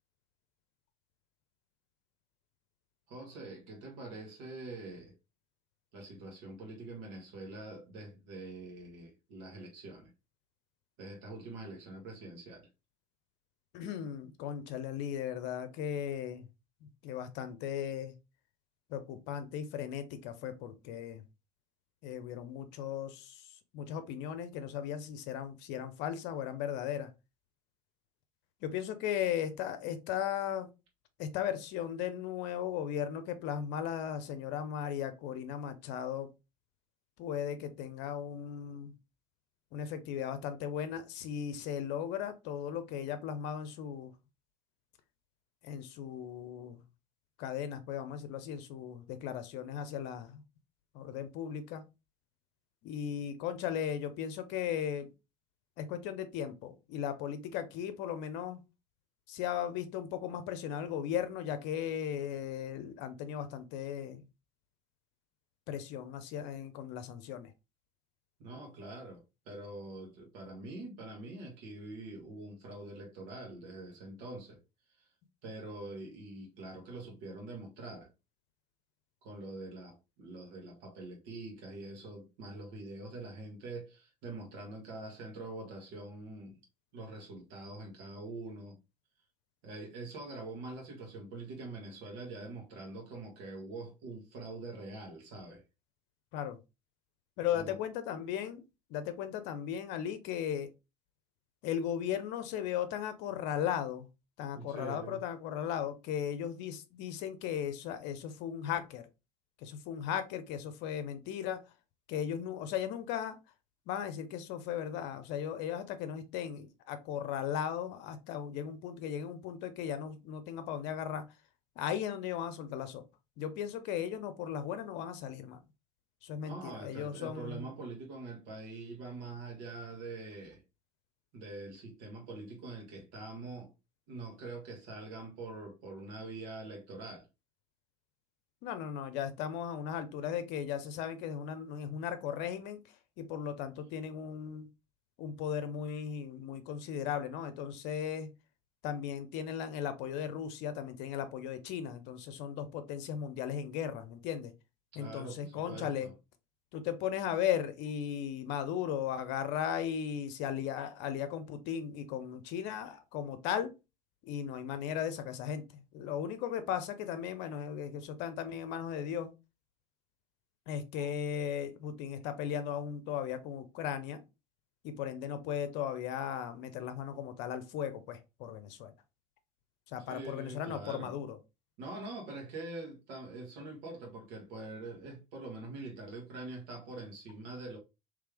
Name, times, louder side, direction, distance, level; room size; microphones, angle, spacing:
voice 1, 3.1-5.1 5.9-10.1 11.0-12.7 68.4-74.6 75.0-75.1 75.4-78.1 79.2-86.6 86.9-88.8 89.6-95.6 97.5-97.8 104.5-105.2 126.4-130.6 131.3-133.7 134.1-137.3 154.9-156.1 180.1-181.1 181.8-187.8, right 2 dB, 65° right, 1.7 m, -44 dB
voice 2, 13.7-16.5 16.8-18.1 18.9-21.2 22.0-27.1 28.6-30.7 31.2-36.3 37.2-38.9 39.7-44.1 45.6-46.8 47.4-50.4 50.9-51.8 52.8-55.1 55.8-58.6 59.3-64.2 65.7-67.5 96.3-96.6 97.4-98.6 98.9-100.7 101.6-104.1 104.4-109.1 109.6-111.6 112.1-113.4 113.9-121.2 121.8-123.0 123.4-125.6 126.2-127.6 138.6-144.7 145.2-148.3 148.8-154.5 155.0-156.1 156.7-163.7 164.2-169.3 170.7-174.2 174.8-178.9 179.9-181.4, left 9 dB, 65° left, 0.7 m, -37 dB
3.4 x 3.3 x 3.3 m
hypercardioid pair, 60°, 20 cm